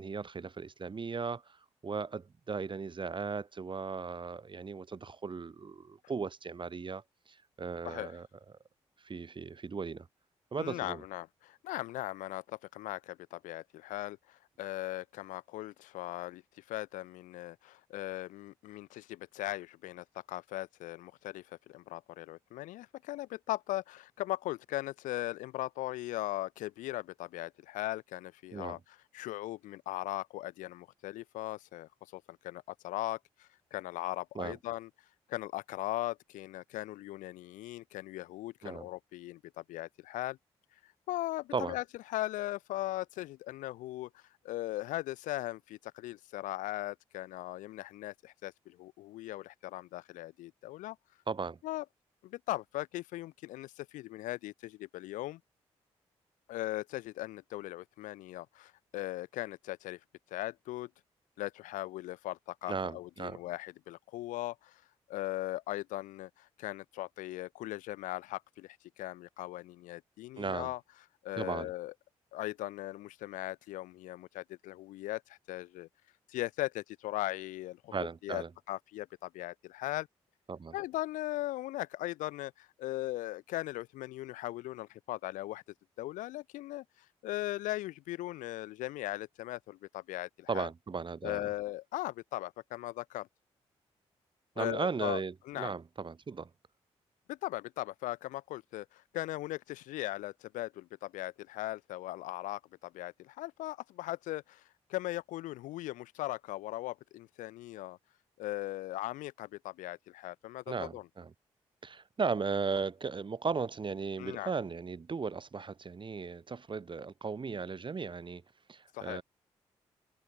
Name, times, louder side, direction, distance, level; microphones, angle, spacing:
voice 1, 0.0-1.4 1.8-7.0 7.3-8.2 9.0-10.1 10.5-11.0 28.5-28.8 34.3-34.6 38.6-38.9 41.5-41.8 51.3-51.6 62.7-63.4 70.4-70.7 71.4-71.7 77.9-78.5 80.5-80.7 90.5-91.4 94.6-96.5 110.7-111.3 111.8-118.4 118.7-119.2, right 5 dB, 40° right, 1.0 m, -36 dB
voice 2, 7.8-8.2 10.6-28.8 29.1-34.9 35.3-40.4 41.1-51.0 51.6-51.8 52.2-55.4 56.5-60.0 60.3-60.9 61.4-64.8 65.1-70.8 71.2-71.9 72.3-75.9 76.3-77.9 78.2-80.1 80.7-85.6 86.0-86.8 87.2-90.7 91.2-93.3 94.6-95.2 95.5-95.7 97.3-104.6 104.9-108.0 108.4-111.1 114.2-114.5 118.9-119.2, left 16 dB, 85° left, 2.3 m, -39 dB
hypercardioid pair, 45°, 13 cm